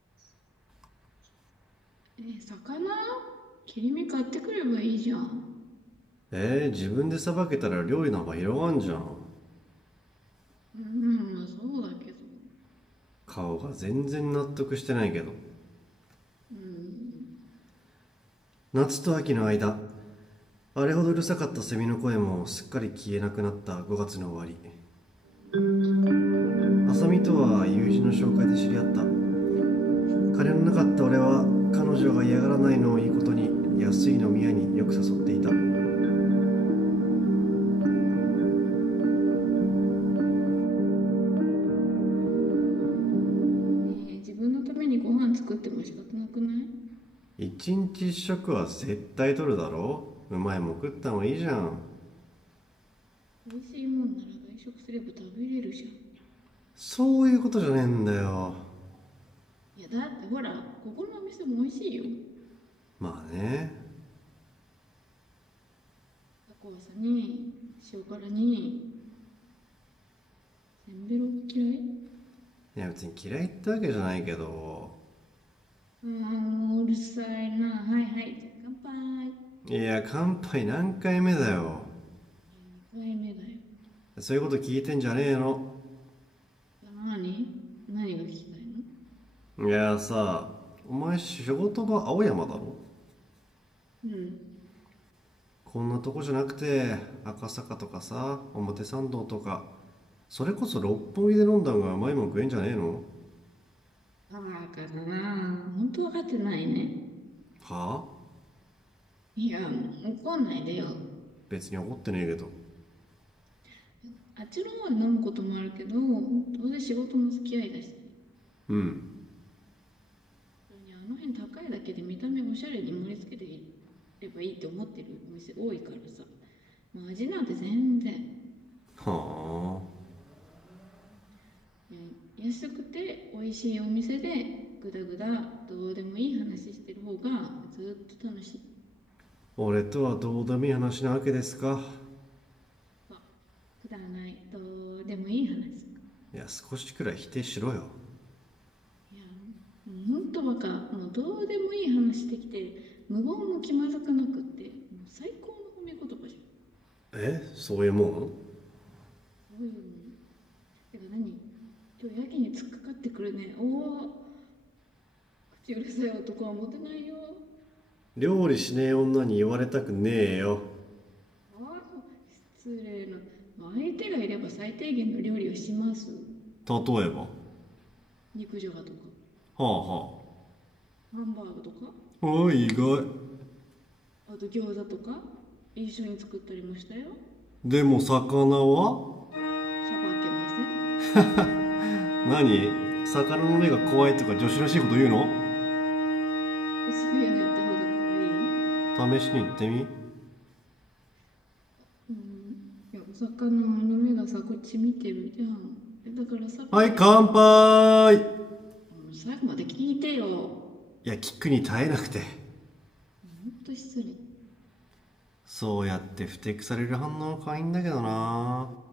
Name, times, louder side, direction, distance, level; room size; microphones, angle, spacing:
voice 1, 2.2-3.2 3.7-5.4 10.7-12.5 16.5-17.3 43.8-46.7 53.5-55.9 59.8-62.2 66.6-67.4 67.8-68.7 70.9-71.8 76.0-78.4 78.6-79.3 82.5-83.6 86.8-87.5 87.9-88.8 94.0-94.4 104.3-106.9 109.4-111.0 113.6-118.1 120.7-123.6 124.2-126.0 126.9-128.2 131.9-134.4 134.8-137.5 137.8-138.6 143.1-143.2 143.9-145.7 149.1-156.3 159.5-160.1 160.9-161.4 162.0-164.1 165.7-167.4 171.5-172.0 172.6-173.2 173.6-176.2 178.3-179.0 181.1-181.9 184.3-185.2 185.8-187.2 189.8-190.7 196.9-198.5 202.1-202.6 202.9-205.8 206.0-207.1 208.9-210.5 213.2-214.2, left 1 dB, 45° right, 1.8 m, -32 dB
voice 2, 6.3-9.2 13.3-15.3 18.7-19.8 20.8-24.6 26.9-29.1 30.3-35.6 47.4-51.8 56.8-58.6 63.0-63.7 72.8-74.9 79.6-81.9 84.2-85.6 89.6-90.5 90.8-92.8 95.7-99.7 100.3-103.0 107.6-108.1 111.5-112.5 118.7-119.1 129.0-129.8 130.7-130.9 139.6-142.0 146.3-147.9 157.1-158.3 168.2-170.7 176.7-177.3 179.6-180.1 182.2-183.1 187.6-189.0 191.0-192.8 193.1-195.4 199.0-199.9 206.7-208.3 211.0-212.4 215.5-218.7, left 1 dB, ahead, 0.6 m, -26 dB
sound 1, 25.5-44.0, right 2 dB, 75° right, 1.3 m, -24 dB
Organ, 189.3-200.1, equal, 85° left, 0.7 m, -28 dB
17.0 x 9.5 x 8.6 m
head